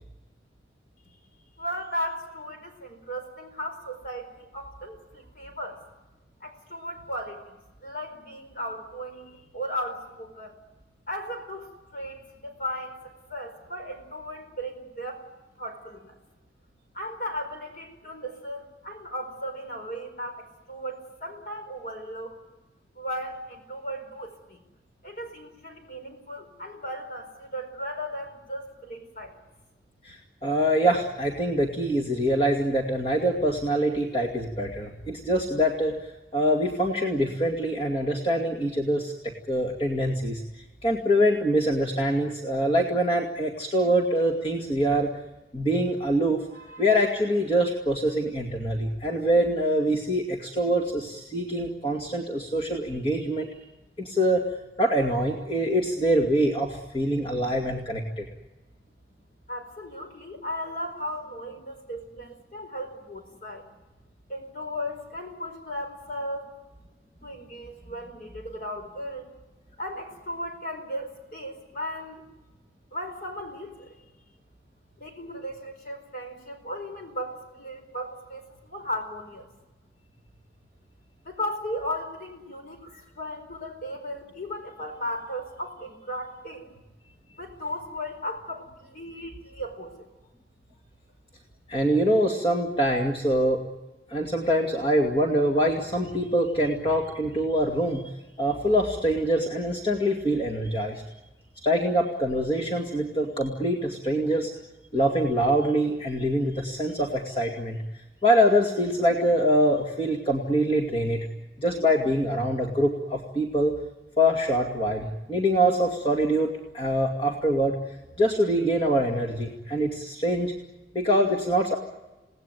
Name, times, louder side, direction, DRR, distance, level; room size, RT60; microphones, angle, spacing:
voice 1, 1.6-5.8 6.4-7.6 7.8-10.6 11.1-15.3 15.6-16.1 16.9-22.4 22.9-24.6 25.0-29.4 59.5-63.7 64.3-66.5 67.2-69.3 69.8-72.2 72.9-74.0 75.0-79.5 81.2-82.8 83.2-86.7 87.0-90.1, equal, 50° left, 5 dB, 4.6 m, -36 dB
voice 2, 30.0-45.1 45.5-53.5 54.0-54.5 54.8-58.3 82.9-83.0 91.7-93.6 94.1-98.0 98.4-101.0 101.6-104.5 104.9-111.3 111.6-113.8 114.2-120.5 120.9-121.8, equal, 30° left, 1 dB, 2.4 m, -24 dB
29.0 x 19.0 x 9.3 m, 1.1 s
head